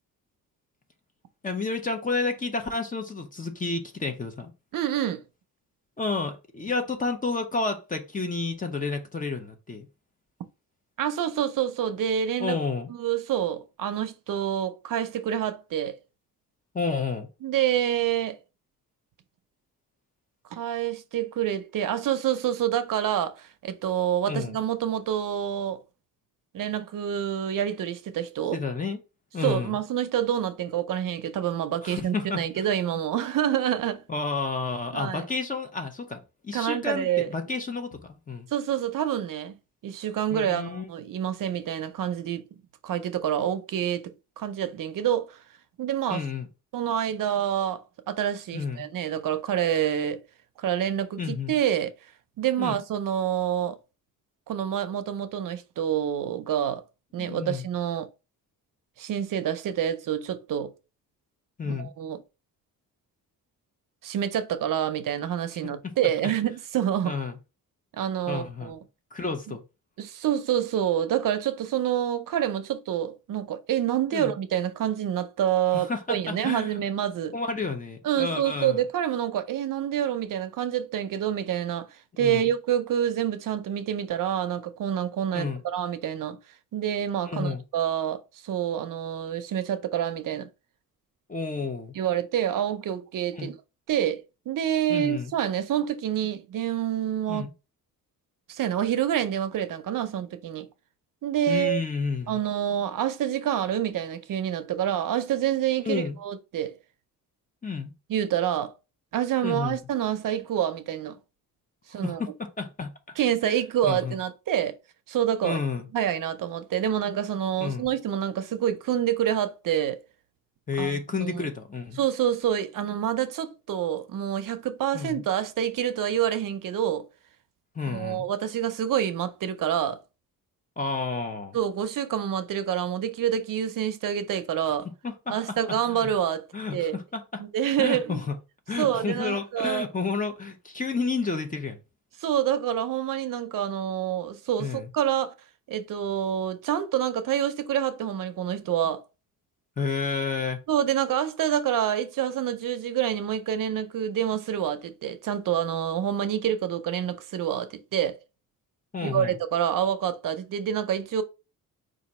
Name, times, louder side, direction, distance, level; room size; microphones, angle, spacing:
voice 1, 1.4-4.5 6.0-9.9 12.4-12.9 16.7-17.3 24.3-24.6 28.5-29.0 29.3-29.8 31.8-32.7 34.1-38.5 40.3-40.9 46.1-46.5 48.5-48.9 51.2-51.5 52.6-52.8 57.2-57.6 61.6-61.9 65.8-65.9 67.0-67.4 68.3-68.7 69.1-69.6 74.1-74.3 75.7-76.8 77.3-78.8 82.1-82.4 85.3-85.6 87.2-87.6 91.3-92.0 93.4-93.5 94.9-95.3 97.3-97.5 101.5-102.4 105.8-106.2 107.6-107.9 109.4-109.8 111.9-113.2 113.4-113.5 113.8-114.2 115.4-115.9 117.6-117.9 120.7-122.0 124.9-125.2 127.7-128.3 130.8-131.6 135.0-135.4 135.7-136.1 136.5-137.4 137.8-138.3 138.7-141.8 144.6-144.9 149.8-150.6 158.9-159.3, left 4 dB, 20° left, 0.7 m, -31 dB
voice 2, 4.7-5.2 11.0-12.6 12.9-16.0 17.4-18.4 20.5-25.8 26.5-28.6 29.4-34.0 34.9-35.3 36.5-37.3 38.5-39.6 39.8-45.4 45.8-46.2 46.7-50.2 50.6-51.9 52.4-53.8 54.5-56.8 57.1-58.1 59.0-60.7 61.6-62.2 64.0-67.1 67.9-68.8 70.0-77.3 78.0-86.4 86.7-90.5 91.9-93.5 93.9-97.5 98.5-100.7 101.2-101.8 102.3-106.8 108.1-108.7 109.1-111.2 111.9-112.2 113.2-114.7 115.1-115.6 115.9-120.0 120.8-121.4 122.0-127.1 127.9-130.0 131.5-134.9 135.3-136.5 136.7-137.0 137.4-138.2 138.8-139.9 142.2-145.3 145.7-149.0 150.7-158.2 159.0-161.2, right 10 dB, 60° right, 0.6 m, -27 dB
4.9 x 2.6 x 4.2 m
wide cardioid pair, 150°, 36 cm